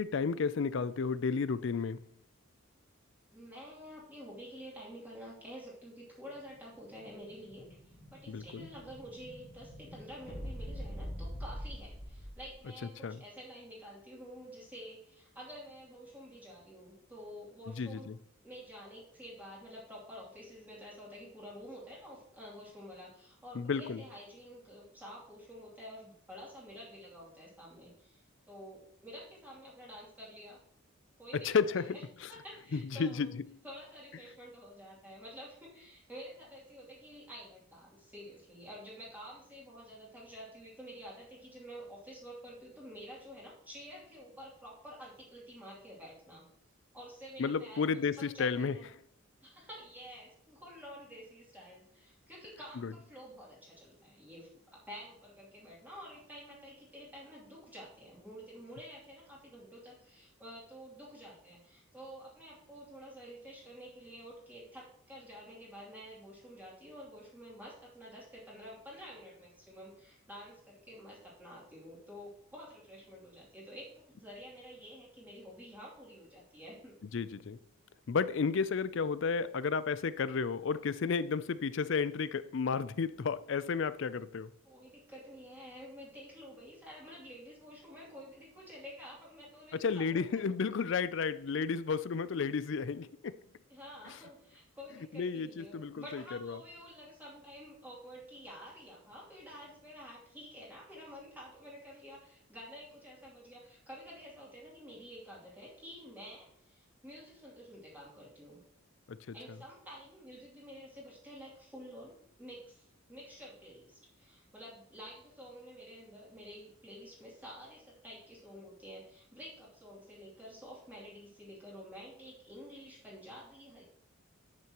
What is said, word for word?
Time कैसे निकालते हो डेली रूटीन में? मैं अपनी हॉबी के लिए टाइम निकालना कह सकती हूँ कि थोड़ा-सा टफ होता है मेरे लिए, बट बिल्कुल। स्टिल अगर मुझे दस से पंद्रह मिनट भी मिल जाए ना तो काफ़ी है। लाइक like, अच्छा, मैं अच्छा। कुछ ऐसा टाइम निकालती हूँ जिससे अगर मैं वॉशरूम भी जा रही हूँ, तो जी, जी, वॉशरूम जी। में जाने से बाद मतलब प्रॉपर ऑफिसेज़ में तो ऐसा होता है कि पूरा रूम होता है ना ऑफ अ, वॉशरूम वाला, और बढ़िया बिल्कुल। से हाइजीन क साफ वॉशरूम होता है और बड़ा-सा मिरर भी लगा होता है सामने। तो मिरर के सामने अपना डांस कर लिया, कोई अच्छा, दिक्कत अच्छा। नहीं है। तो जी, जी, जी। थोड़ा-सा रिफ्रेशमेंट हो जाता है, मतलब मेरे साथ ऐसे ही होता है कि आई लाइक डांस सीरियसली। और जब मैं काम से बहुत ज़्यादा थक जाती हूँ, एक तो मेरी आदत है कि जब मैं ऑफिस वर्क करती हूँ, तो मेरा जो है ना चेयर के ऊपर प्रॉपर अल्टी-पल्टी मार के बैठना, और उससे मेरे मतलब पैर पूरे देसी थक स्टाइल जाते में। हैं। यस, फुल ऑन देसी स्टाइल। क्योंकि काम का गुड। फ्लो बहुत अच्छा चलता है, ये फ- पैर ऊपर करके बैठना, और एक टाइम आता है कि तेरे पैर ना दुख जाते हैं, मुड़ते मुड़े रहते हैं ना काफी घंटों तक, अ, तो दुख जाते हैं। तो अपने आप को थोड़ा सा रिफ्रेश करने के लिए उठ के थक कर जाने के बाद मैं वॉशरूम जाती हूँ, और वॉशरूम में मस्त अपना दस से पंद्रह पंद्रह मिनट मैक्सिमम डांस करके मस्त अपना आती हूँ, तो बहुत रिफ्रेशमेंट हो जाती है। तो एक जरिया मेरा ये है कि मेरी हॉबी यहाँ पूरी हो जाती है। जी, जी, जी। बट इन केस अगर क्या होता है, अगर आप ऐसे कर रहे हो और किसी ने एकदम से पीछे से एंट्री क मार दी, तो ऐसे में आप क्या करते हो? कोई दिक्कत नहीं है, मैं देख लो भई सारा, मतलब लेडीज़ वॉशरूम है, कोई भी देखो चलेगा। मैं तो उन्हें अच्छा, बता लेडी दूँगी। बिल्कुल राइट, राइट। लेडीज़ वॉशरूम में तो लेडीज़ ही आएँगी। हाँ, कोई दिक्कत नहीं, ये नहीं चीज़ है। तो बिल्कुल बट सही हाँ, कह रहे हो वो भी आप। वो लग सम टाइम ऑकवर्ड कि यार यहाँ पे डांस में रहा, ठीक है ना, मेरा मन था तो मैंने कर लिया, गाना ही कुछ ऐसा बज गया। कभी-कभी ऐसा होता है ना कि मेरी एक आदत है कि मैं म्यूज़िक सुनते-सुनते काम करती हूँ। अच्छा, एंड अच्छा। सम टाइम म्यूजिक भी मेरे ऐसे बजते हैं like full on mix mixture playlist. मतलब लाइन टू सॉन्ग में मेरे अंदर मेरे प्लेलिस्ट में सारे सब टाइप के सॉन्ग होते हैं, ब्रेकअप सॉन्ग से लेकर सॉफ्ट मेलोडीज से लेकर रोमांटिक इंग्लिश पंजाबी,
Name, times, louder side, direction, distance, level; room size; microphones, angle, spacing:
voice 1, 0.0-2.0 8.3-8.7 13.0-13.2 17.7-18.1 23.5-24.0 31.3-32.0 32.7-33.3 47.4-48.8 52.8-52.9 77.1-77.6 78.1-84.5 89.7-93.4 95.1-96.6 109.1-109.3, left 5 dB, 60° left, 0.4 m, -32 dB
voice 2, 3.3-18.1 18.4-30.6 31.2-32.0 32.3-33.3 33.6-46.5 46.9-47.8 48.1-48.9 49.4-76.9 84.6-90.2 93.7-108.6 109.3-123.8, equal, 10° right, 2.8 m, -50 dB
Explosion, 6.5-12.6, equal, 35° left, 1.9 m, -45 dB
11.0 x 8.7 x 3.0 m
head